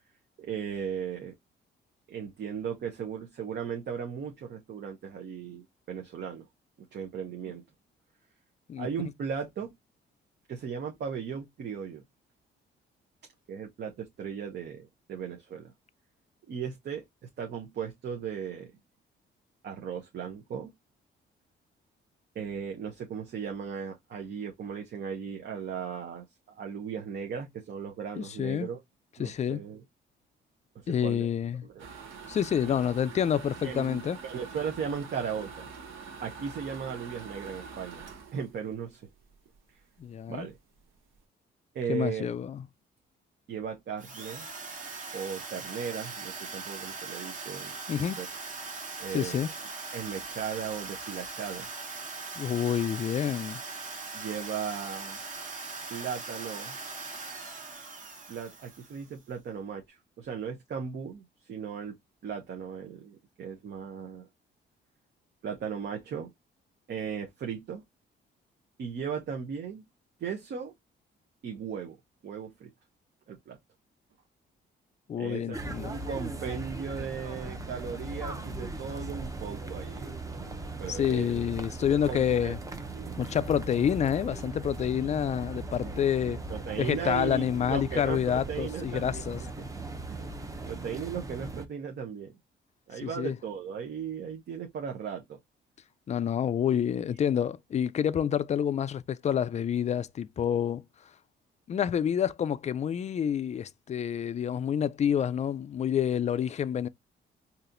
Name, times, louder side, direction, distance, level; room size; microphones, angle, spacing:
voice 1, 0.4-1.4 2.1-6.5 6.9-7.6 8.8-9.7 10.5-12.0 13.5-15.7 16.5-17.0 17.4-18.7 19.6-20.7 22.3-28.8 29.2-29.8 30.7-31.3 31.6-31.8 32.6-32.7 33.6-35.7 36.2-38.1 38.3-39.0 40.3-40.6 41.7-42.4 43.5-44.5 45.1-48.3 49.0-49.4 49.9-51.7 54.1-55.2 55.9-56.8 58.3-62.0 62.2-64.3 65.4-66.3 66.9-67.8 68.8-69.9 70.2-70.7 71.4-72.0 72.2-72.7 73.3-73.6 75.2-81.3 81.8-82.6 82.9-83.1 85.8-89.2 90.1-90.2 90.7-92.3 92.9-95.4, right 7 dB, 55° right, 0.8 m, -37 dB
voice 2, 28.2-28.7 29.2-29.6 30.9-31.7 32.3-34.2 40.0-40.5 41.9-42.6 47.9-48.2 49.1-49.5 52.4-53.6 75.1-75.9 80.9-82.6 83.2-86.4 86.8-89.4 93.0-93.4 96.1-100.8 101.7-106.9, left 9 dB, 35° left, 0.4 m, -28 dB
sound 1, 31.8-39.6 40.0-40.1 40.5-40.6 40.8-41.2, right 5 dB, 80° right, 1.1 m, -45 dB
Drill, 44.0-59.2, right 4 dB, 40° right, 1.4 m, -40 dB
sound 2, 75.5-91.6, right 2 dB, 15° right, 0.7 m, -39 dB
4.0 x 2.8 x 2.5 m
cardioid pair, 90°, 20 cm